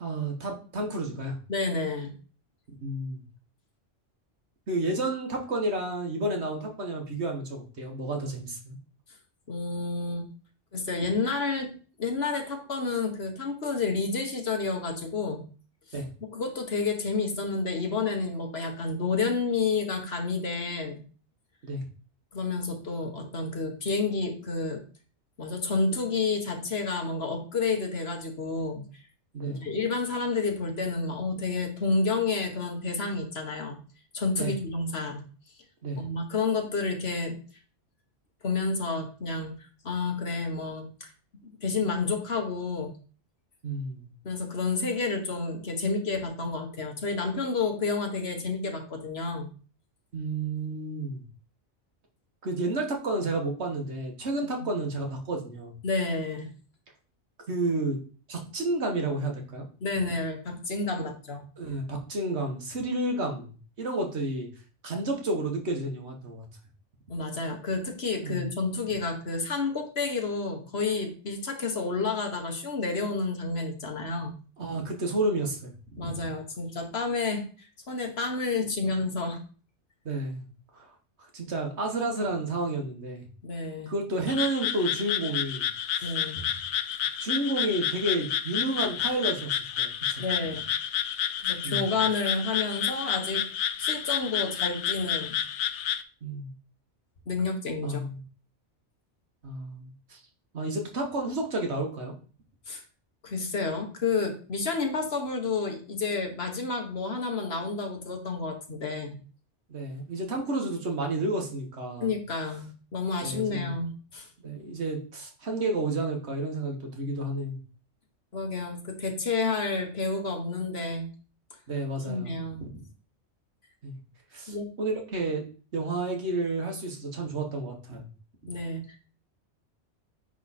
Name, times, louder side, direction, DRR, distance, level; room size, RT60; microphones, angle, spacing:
voice 1, 0.0-1.4 2.8-3.2 4.7-8.8 15.9-16.1 21.6-21.8 29.3-29.6 34.4-34.5 35.8-36.0 43.6-44.1 50.1-51.2 52.4-55.7 57.5-58.0 58.3-59.7 61.0-61.1 61.6-64.5 64.8-66.5 68.2-68.5 74.6-76.1 80.1-80.4 80.7-80.9 81.3-83.3 83.9-85.6 86.0-86.1 87.2-90.2 91.6-91.9 96.2-96.5 97.8-98.2 99.4-100.2 100.5-102.1 109.7-112.1 113.2-113.7 114.4-117.6 121.7-122.4 123.8-124.0 124.3-125.5 125.7-128.1, right 2 dB, 70° right, 2 dB, 1.7 m, -31 dB
voice 2, 1.5-2.1 9.5-10.2 10.7-15.4 16.3-21.0 22.3-24.8 25.4-28.9 29.5-33.8 34.1-35.2 35.9-37.3 38.4-39.5 39.8-41.1 41.4-42.9 44.2-49.5 55.8-56.5 59.8-61.4 67.1-74.3 76.0-79.4 83.4-83.9 86.0-86.5 90.2-90.6 91.4-93.4 93.8-95.4 97.3-98.0 102.7-102.8 103.2-109.2 112.0-114.3 118.3-121.1 122.0-122.6 124.5-124.7 128.5-129.1, left 4 dB, 60° left, 4 dB, 1.6 m, -30 dB
Frog, 84.3-96.0, left 10 dB, 85° left, 0.9 m, -30 dB
9.4 x 3.7 x 4.2 m, 0.39 s
omnidirectional pair, 1.2 m